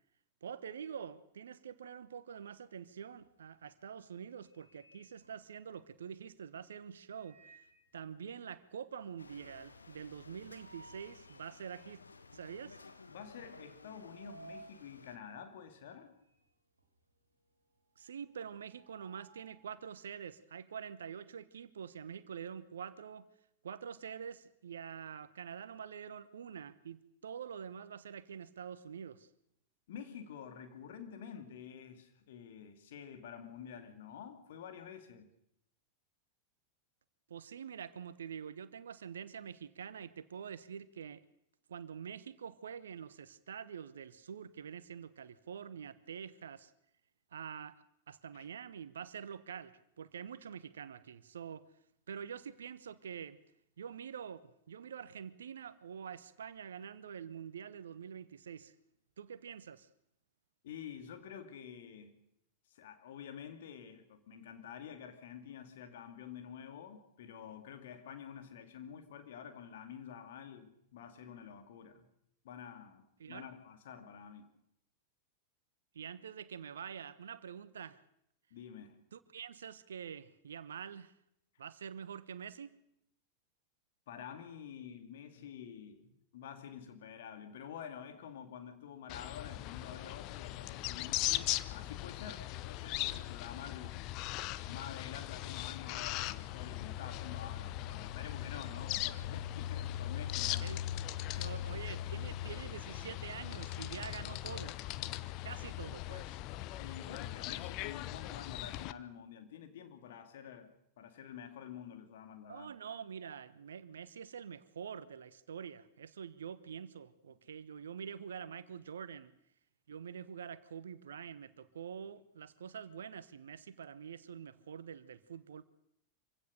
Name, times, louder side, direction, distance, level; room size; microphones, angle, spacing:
voice 1, 0.4-7.6 7.9-12.0 12.3-12.8 18.0-23.3 23.6-29.3 37.3-41.2 41.7-46.7 47.3-51.7 52.1-53.4 53.8-58.7 59.2-59.9 73.2-73.5 75.9-78.0 79.1-81.1 81.6-82.8 100.6-100.8 101.4-104.8 105.4-106.4 112.5-119.3 119.9-125.6, right 7 dB, 65° right, 1.1 m, -46 dB
sound 1, 3.1-3.5 3.9-6.0 6.9-7.9 8.3-8.4 8.6-8.7 9.1-11.2 11.7-11.8 12.6-12.9 13.2-16.5 16.8-19.7, right 2 dB, 80° right, 2.6 m, -59 dB
sound 2, 9.2-15.2, left 4 dB, 80° left, 1.3 m, -56 dB
voice 2, 13.1-16.2 29.9-35.3 48.3-48.4 60.6-62.2 62.7-72.1 72.4-74.5 78.5-79.0 84.1-94.0 94.6-100.7 101.3-101.5 105.4-105.5 106.8-112.7, left 8 dB, 55° left, 2.7 m, -49 dB
sound 3, 89.1-108.9, left 14 dB, 40° left, 0.8 m, -39 dB
25.5 x 16.5 x 6.8 m
figure-of-eight pair, 90°, 0 cm